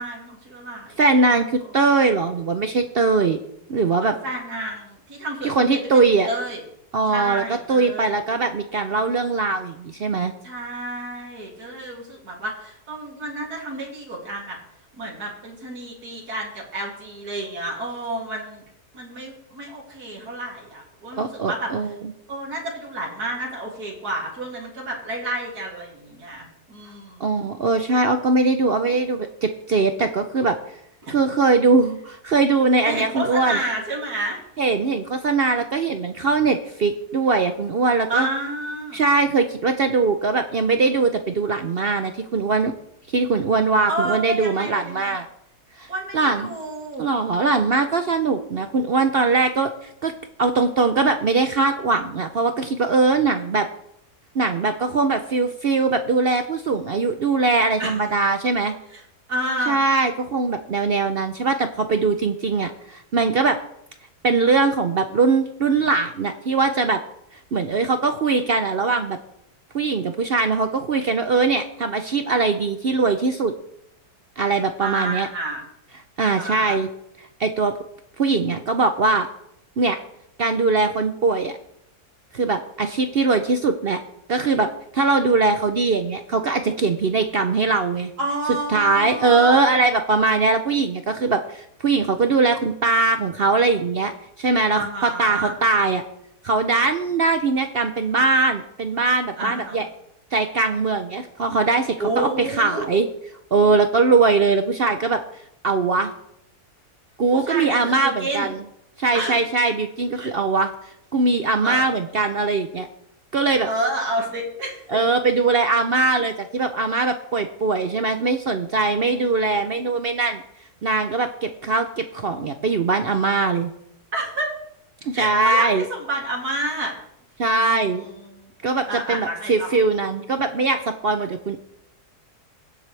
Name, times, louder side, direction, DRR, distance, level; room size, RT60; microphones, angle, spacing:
voice 1, 0.0-1.0 4.2-6.6 7.1-8.1 10.4-14.6 14.9-18.6 18.9-21.7 22.3-27.5 31.0-31.1 32.8-34.4 38.1-39.0 43.9-45.2 45.9-47.0 57.8-58.0 58.9-59.0 59.3-59.8 74.8-75.6 76.2-76.8 88.2-89.6 94.7-95.6 99.4-99.8 102.0-102.8 107.3-108.5 109.1-109.4 110.2-110.3 111.6-111.9 113.6-115.0 124.1-124.6 125.1-126.9 127.6-128.5 128.9-129.7, right 1 dB, 70° right, -2 dB, 3.2 m, -30 dB
voice 2, 1.0-3.4 3.7-4.1 5.4-6.3 6.9-10.3 21.2-21.9 27.2-30.6 31.1-33.6 34.6-38.3 38.9-42.7 43.1-45.3 45.8-46.6 47.0-49.7 50.0-50.1 50.4-53.7 54.3-58.7 59.7-63.6 64.2-67.0 67.5-69.2 69.7-73.5 74.4-75.3 76.2-76.9 77.4-77.8 78.2-79.3 79.8-80.0 80.4-81.6 82.3-84.0 84.3-88.1 88.7-94.1 94.4-96.0 96.4-99.8 100.3-103.1 103.5-105.2 105.6-106.1 107.2-108.6 109.0-110.7 111.1-112.9 113.3-113.7 114.9-120.4 120.8-123.7 125.0-125.9 127.4-128.0 128.6-131.6, right 3 dB, 55° right, 8 dB, 0.6 m, -21 dB
23.0 x 7.8 x 3.3 m, 0.76 s
omnidirectional pair, 1.7 m